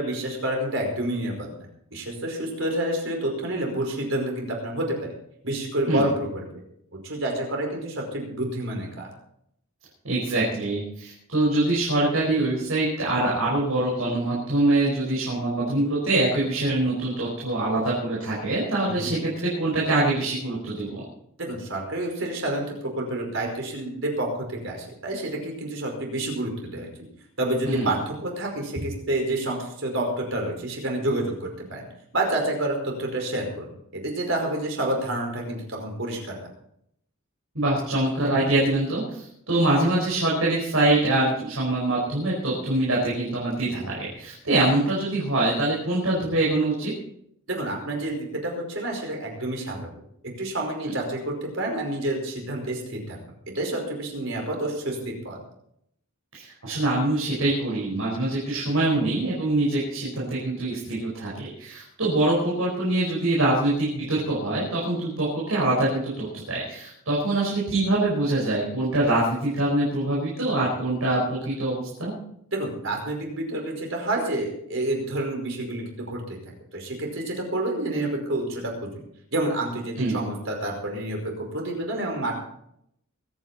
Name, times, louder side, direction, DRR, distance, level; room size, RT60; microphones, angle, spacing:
voice 1, 0.0-1.7 1.9-5.1 5.4-6.4 7.0-9.1 18.9-19.1 21.4-24.3 24.6-26.9 27.4-31.8 32.1-36.4 47.5-49.9 50.4-53.2 53.5-55.4 72.5-76.4 76.7-78.9 79.3-81.2 81.5-82.4, right 1 dB, 65° right, 0 dB, 5.1 m, -29 dB
voice 2, 10.0-21.0 27.6-27.9 37.5-46.9 56.3-72.1 79.9-80.2, right 2 dB, 80° right, -5 dB, 5.0 m, -24 dB
22.5 x 9.6 x 4.3 m, 0.73 s
head